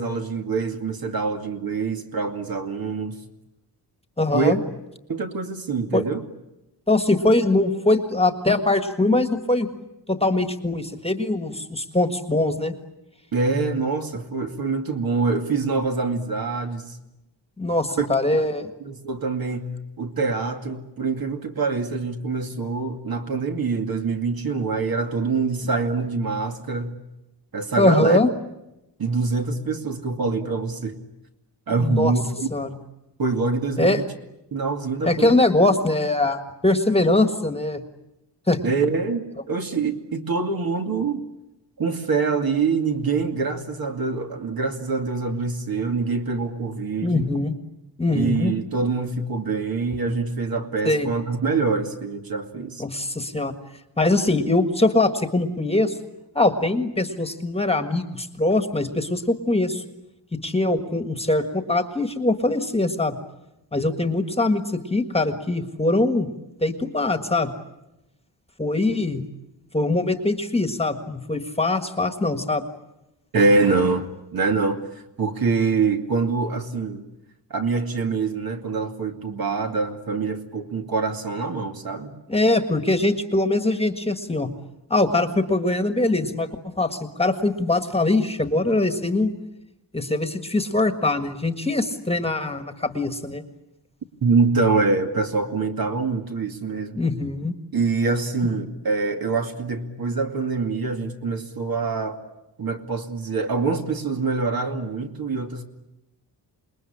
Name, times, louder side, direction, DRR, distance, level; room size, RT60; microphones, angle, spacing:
voice 1, 0.0-3.2 4.3-4.6 5.1-6.2 13.3-17.0 18.0-18.1 18.8-19.7 20.0-27.0 27.5-28.2 29.0-31.0 31.7-32.5 33.2-34.1 34.5-35.4 38.6-41.2 41.8-47.3 48.1-52.8 73.3-74.8 75.2-77.1 77.5-82.1 94.2-97.0 97.7-102.2 102.6-105.6, right 4 dB, 55° right, 5 dB, 2.4 m, -25 dB
voice 2, 4.2-4.6 5.9-6.0 6.9-9.7 10.1-12.7 17.6-18.7 27.8-28.3 31.8-32.1 32.5-32.8 33.8-34.0 35.0-37.8 38.5-38.6 47.0-47.5 48.0-48.5 50.8-51.1 52.8-53.5 54.0-55.9 56.3-59.8 60.3-63.2 63.7-66.3 66.6-67.5 68.6-69.2 69.7-72.6 82.3-84.5 84.9-86.5 86.8-89.3 89.9-93.4 96.9-97.5, left 2 dB, 15° left, 8 dB, 1.6 m, -22 dB
28.0 x 21.0 x 10.0 m, 0.95 s
wide cardioid pair, 155°, 42 cm